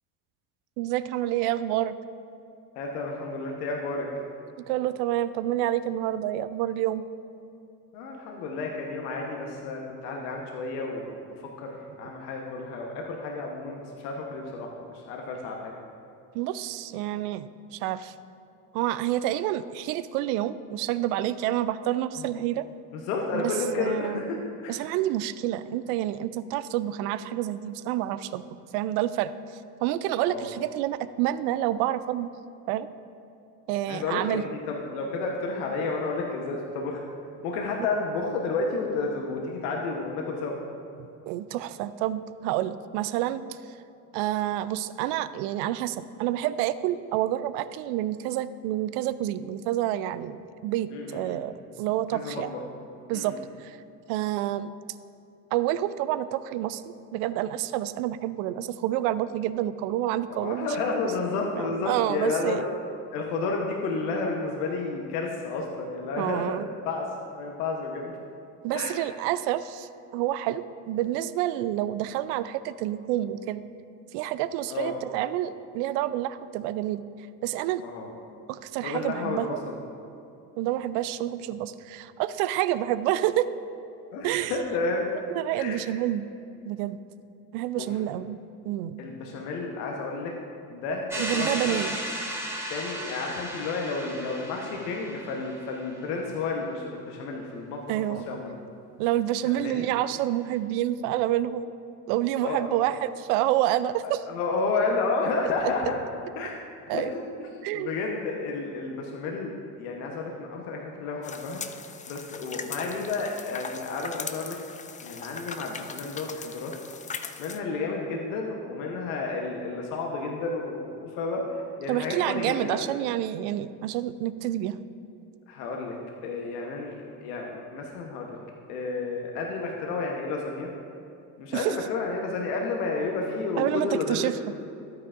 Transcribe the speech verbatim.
ازيك؟ عامل ايه؟ إيه اخبارك؟ اه تمام، الحمد لله. انت ايه اخبارك؟ كله تمام. طمني عليك النهارده، ايه اخبار اليوم؟ اه الحمد لله، كان يوم عادي بس آه، كنت قاعد جعان شويه وبفكر اعمل حاجه اكلها او اكل حاجه عموما، بس مش عارف اكل ايه بصراحه، مش عارف ارسى على حاجه. بص، يعني مش عارف. هو هي تقريبا حيرة كل يوم، مش هكدب عليك، يعني انا بحضر نفس الحيرة. بالظبط، انا كل يوم بس كده. آه، بس انا عندي مشكلة. انت يعني انت بتعرف تطبخ، انا عارف حاجة زي دي، بس انا ما بعرفش اطبخ، فاهم؟ ده الفرق. فممكن اقول لك اه الحاجات اللي انا اتمنى لو بعرف اطبخ، فاهم؟ آه، عايز اقول لك، اعملها. قولي لي طب لو كده اقترح عليا وانا اقول لك ازاي تطبخ. ممكن حتى اطبخها دلوقتي وت... وتيجي تعدي وناكل سوا. تحفة. طب هقول لك مثلا. آه بص، انا يعني على حسب، انا بحب اكل او اجرب اكل من كذا من كذا كوزين، من كذا يعني بيت، امم آه اللي هو كذا طبخ يعني. مطبخ. بالظبط. امم فاولهم طبعا الطبخ المصري، بجد انا اسفه بس انا بحبه للاسف، هو بيوجع البطن جدا والقولون، وعندي قولون مش كويس. بالظبط فاهم؟ بالظبط، اه يعني بس انا يعني. الخضار دي كلها بالنسبه لي كارثه اصلا، يعني لا ما اه ينفعش ما ينفعش بجد. بس للاسف هو حلو بالنسبه ل- لو دخلنا على حته اللحوم وكده، في حاجات مصريه اه بتتعمل ليها دعوه باللحمه بتبقى جميله. بس انا اه، اكتر خد حاجه اللحمه بحبها، والبصل. وده ما بحبهاش عشان ما بحبش البصل. اكتر حاجه بحبها تمام. اكتر حاجه البشاميل، بجد بحب البشاميل اوف، قوي. مم. البشاميل عايز اقول لك ده وجنبها تاني. بانيه. تاني، عارفه انت اللي هو لو لو المحشي كينج فال فالبرنس هو البش- البشاميل في المطبخ ايوه، المصري عموما. لو البشاميل اللي ليه عشر محبين فانا منهم، لو ليه محب اه واحد فهو انا. هو هو انا اه ايوه. بجد ال- البشاميل يعني عايز اقول لك من اكتر الاكلات اللي أنا بحبها. بس ومعايا ميزه، يعني عارف، عايز اقول لك يعني عندي مع البشاميل دوت خبرات، منها اللي جامد جدا ومنها ال- اللي صعب جدا و- فاهمة. طب يعني احكي لي حاجات على كتير الجامد، جدا. عشان يعني يعني عشان نبتدي بيها. هقول لك يعني يعني مثلا هقول لك قبل ما اخترعوا يعني ايه لازانيا. مش قبل ما اخترعوا يعني ايه لازانيا، قبل ما يبقى فيه قبل ما روبوت اللازانيا. تكتشفها.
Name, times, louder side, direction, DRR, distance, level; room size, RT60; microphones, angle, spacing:
voice 1, 0.8-1.9 4.7-7.0 16.3-18.1 18.7-22.7 23.3-23.5 23.8-24.2 24.7-28.4 28.7-32.3 32.7-32.9 33.7-34.4 37.8-37.9 41.3-43.6 44.1-52.5 53.1-53.8 54.1-54.7 55.5-56.8 57.1-60.7 61.6-62.6 66.2-66.7 68.6-73.6 74.1-77.0 77.4-77.8 78.5-79.6 80.6-83.5 84.2-84.6 85.3-86.3 86.7-87.0 87.5-88.4 88.6-89.0 91.2-92.0 97.9-98.3 99.0-101.7 102.1-104.2 106.9-107.1 107.6-107.9 121.9-124.8 131.5-131.8 133.6-134.3, right 13 dB, 70° right, 15 dB, 0.5 m, -28 dB
voice 2, 2.8-4.1 7.9-15.7 22.2-22.3 22.9-24.8 30.3-30.5 33.9-37.0 37.4-40.6 50.9-51.4 52.1-52.6 53.1-53.4 60.3-62.6 63.1-68.1 68.7-69.0 74.7-75.0 77.8-78.1 78.8-79.8 84.1-85.1 85.6-85.8 87.8-87.9 89.0-90.4 90.7-91.9 92.7-98.5 99.5-99.8 102.4-102.6 104.0-106.0 106.4-106.5 106.9-111.6 112.1-114.6 115.0-116.7 117.4-122.8 125.5-126.0 126.2-128.4 128.7-130.7 131.4-134.3, left 3 dB, 75° left, 0 dB, 1.1 m, -31 dB
sound 1, 91.1-95.9, right 1 dB, 5° right, 1.8 m, -35 dB
Frying an Egg, 111.2-117.6, left 6 dB, 20° left, 0.4 m, -40 dB
13.0 x 9.1 x 2.5 m, 2.6 s
hypercardioid pair, 65°, 46 cm